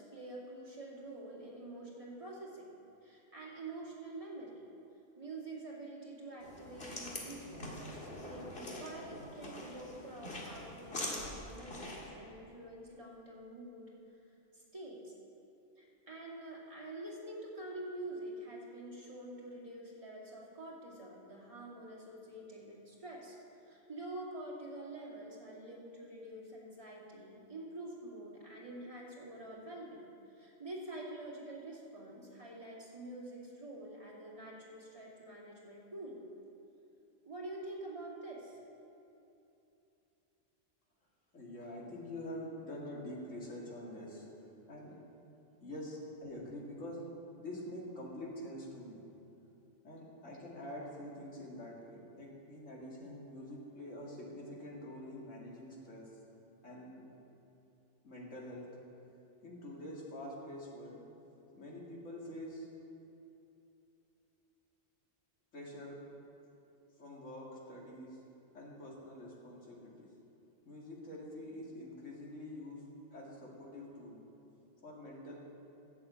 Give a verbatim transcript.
play a crucial role in emotional processing and emotional memory. Music's ability to activate emotions, while it can evoke and influence long-term mood states. And, uh, and listening to calming music has been shown to reduce levels of cortisol, the hormone associated with stress. Lower cortisol levels are linked to reduced anxiety, improved mood, and enhanced overall well-being. This psychological response highlights music's role as a natural stress management tool. What do you think about this? Yeah, I think you have done a deep research on this. And yes, I agree because this makes complete sense to me. And I can add few things in that way. Like in addition, music play a significant role in managing stress and mental health. In today's fast-paced world, many people face pressure from work, studies, and personal responsibilities. Music therapy is increasingly used as a supportive tool for mental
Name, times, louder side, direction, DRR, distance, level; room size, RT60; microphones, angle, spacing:
voice 1, 0.0-2.7 3.0-4.5 5.2-14.2 14.5-15.1 15.8-23.4 23.6-30.1 30.3-36.2 37.2-38.6, right 1 dB, 25° right, -5 dB, 2.5 m, -47 dB
sound 1, 6.4-12.1, left 1 dB, 55° left, 2.1 m, -44 dB
voice 2, 41.3-45.0 45.6-47.0 47.4-49.0 49.8-56.2 56.6-57.0 58.0-58.7 59.4-61.0 61.5-62.7 65.5-66.1 67.0-68.2 68.5-70.1 70.6-72.8 73.1-74.2 74.8-75.3, left 1 dB, 75° left, -3 dB, 2.5 m, -46 dB
11.5 x 7.7 x 8.4 m, 2.9 s
omnidirectional pair, 1.3 m